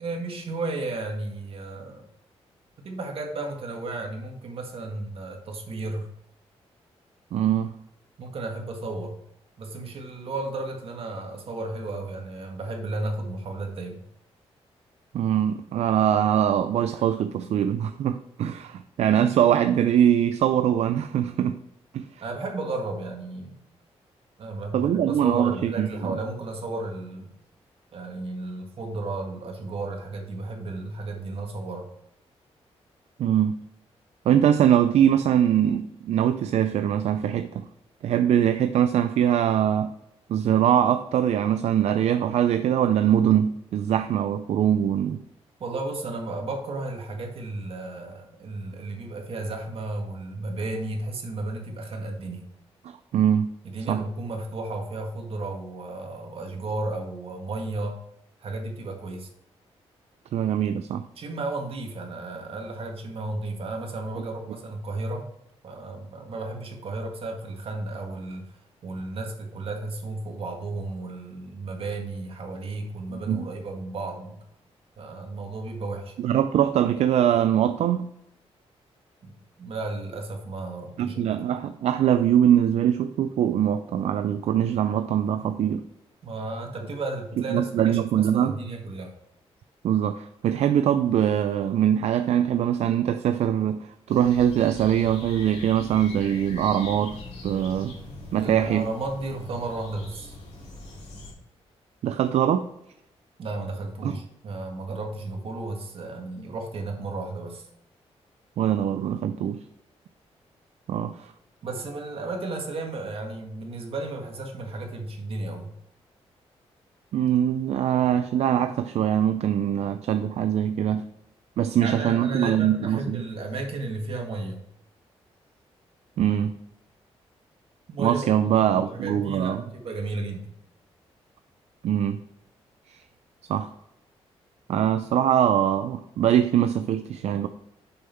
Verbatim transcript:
آآ مش هواية يعني آه، بتبقى حاجات بقى متنوعة، يعني ممكن مثلًا آه، تصوير، امم. ممكن أحب أصوّر، بس مش اللي هو لدرجة إن أنا أصوّر حلو أوي يعني، باحب اللي أنا آخُد محاولات دايمًا. امم انا بايظ خالص في التصوير. يعني اسوأ واحد تلاقيه يصور هو انا. أنا باحب أجرّب يعني، أنا ب طب انت باحب عموما أصوّر اه شيء الحاجات اللي مش حواليّا، ممكن أصوّر ال يعني الخُضرة، الأشجار، الحاجات دي، باحب الحاجات دي إن أنا أصوّرها. امم. طب انت مثلا لو تيجي مثلا ناوي تسافر مثلا في حتة، تحب حتة مثلا فيها زراعة أكتر، يعني مثلا أرياف أو حاجة زي كده، ولا المدن الزحمة والخروج وال... والله بُص، أنا ب باكره الحاجات ال ال اللي بيبقى فيها زحمة والمباني، تحس المباني تبقى خانقة الدنيا. مم. الدنيا لما صح. تكون مفتوحة وفيها خضرة و- وأشجار أو مية، الحاجات دي بتبقى كويسة. تبقى جميلة صح. تشم هوا نضيف، يعني أقل حاجة تشم هوا نضيف. أنا مثلا لما باجي أروح مثلا القاهرة، ما ما- ما بحبش القاهرة بسبب الخنقة وال... والناس كلها تحسهم فوق بعضهم، والمباني حواليك والمباني مم. قريبة من بعض، فالموضوع بيبقى وحش. جربت رحت قبل كده المقطم؟ لا للأسف ما رحتوش قبل أحلى كده. أح- أحلى فيو بالنسبة لي شفته فوق المقطم، على الكورنيش بتاع المقطم ده خطير. ما أنت بتبقى شوف بتلاقي مصر نفسك القديمة ماشي في وسط كلها. الدنيا كلها. بالظبط. بتحب طب آه، من الحاجات يعني تحب مثلا إن أنت تسافر، تروح الحتت الأثرية والحاجات زي كده، مثلا زي الأهرامات، آه، متاحف. الأهرامات دي رحتها مرة واحدة بس. دخلت هرم؟ لا ما دخلتوش، ما ما جربتش دخوله، بس يعني رحت هناك مرة واحدة بس. ولا أنا برضه دخلتوش. اه. بس من الأماكن الأثرية م- يعني بالنسبة لي ما بحسهاش من الحاجات اللي بتشدني أوي. أمم، آه، لا أنا عكسك شوية، يعني ممكن أتشد بحاجة زي كده، بس مش يعني عشان أنا أنا دايما مثلا أحب مثلا. الأماكن اللي فيها مية. أمم، مية مصيف بقى أو والحاجات دي لا خروجة. بتبقى جميلة جدا. أمم، صح. أنا الصراحة بقالي كتير ما سافرتش يعني بقى.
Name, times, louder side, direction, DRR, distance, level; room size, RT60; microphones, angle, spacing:
voice 1, 0.0-2.1 2.8-6.1 8.2-9.2 9.6-14.0 22.2-23.6 24.4-27.3 27.9-31.9 45.6-52.5 53.6-58.0 58.4-59.3 61.2-65.3 65.6-68.4 68.8-74.4 75.0-76.1 79.2-79.3 79.6-81.4 86.2-89.1 98.4-100.3 103.4-107.6 111.6-115.7 121.8-124.6 127.9-130.5, right 2 dB, 60° right, 2 dB, 1.7 m, -33 dB
voice 2, 7.3-7.7 15.1-21.6 21.9-22.1 24.7-26.2 33.2-33.6 34.3-37.6 38.0-39.9 40.3-45.2 53.1-53.5 53.9-54.0 60.3-61.0 73.3-73.5 76.2-78.1 81.0-85.8 87.5-88.5 89.8-97.2 97.4-97.9 98.3-98.9 102.0-102.7 104.0-104.1 108.6-109.6 110.9-111.3 117.1-121.0 121.6-123.2 126.2-126.6 128.0-129.6 131.8-132.2 133.5-133.7 134.7-137.5, right 10 dB, 75° right, 9 dB, 0.4 m, -22 dB
sound 1, 94.1-101.3, left 2 dB, 75° left, 2.4 m, -42 dB
6.7 x 5.4 x 4.4 m, 0.80 s
cardioid pair, 110°, 11 cm